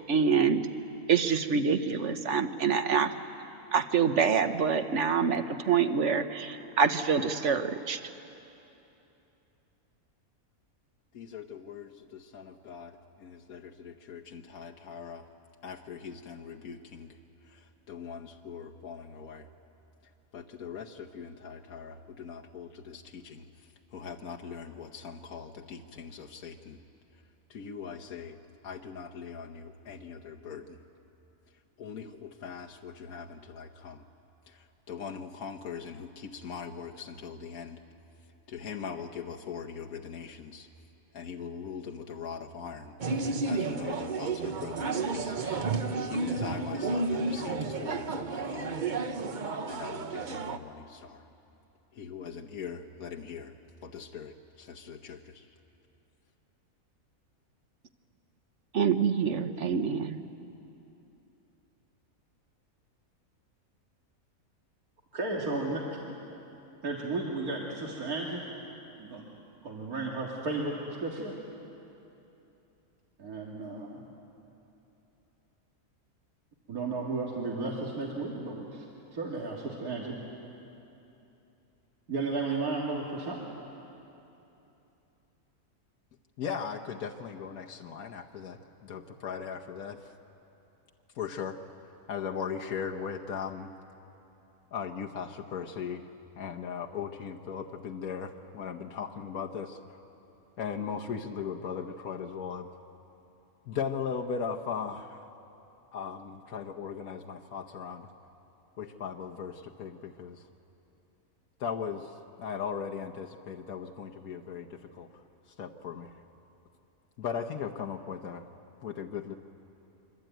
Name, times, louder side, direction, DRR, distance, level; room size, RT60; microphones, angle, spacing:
voice 1, 0.1-0.6 1.1-3.1 3.7-8.0 58.7-60.2, right 6 dB, 55° right, 9 dB, 1.3 m, -26 dB
voice 2, 11.1-15.2 15.6-17.1 17.5-17.6 17.9-19.5 20.3-23.4 23.9-26.8 27.5-28.4 28.6-30.8 31.8-34.0 34.9-37.8 38.5-40.7 41.1-42.9 43.4-45.6 46.0-48.8 49.7-51.2 51.9-53.5 53.8-55.4 86.4-90.0 91.2-91.6 92.1-93.7 94.7-96.0 96.4-99.8 100.6-102.7 103.7-105.3 105.9-108.1 108.8-110.4 111.6-112.1 112.4-115.1 115.6-116.1 117.2-118.4 118.8-119.4, left 6 dB, 90° left, 2 dB, 1.4 m, -39 dB
sound 1, 43.0-50.6, right 3 dB, 40° right, 0.8 m, -32 dB
voice 3, 65.1-66.0 66.8-68.5 69.0-69.3 69.6-71.3 73.2-74.0 76.7-78.8 79.1-80.2 82.1-83.4, right 3 dB, 85° right, -2 dB, 2.6 m, -33 dB
24.5 x 24.5 x 9.2 m, 3.0 s
omnidirectional pair, 1.5 m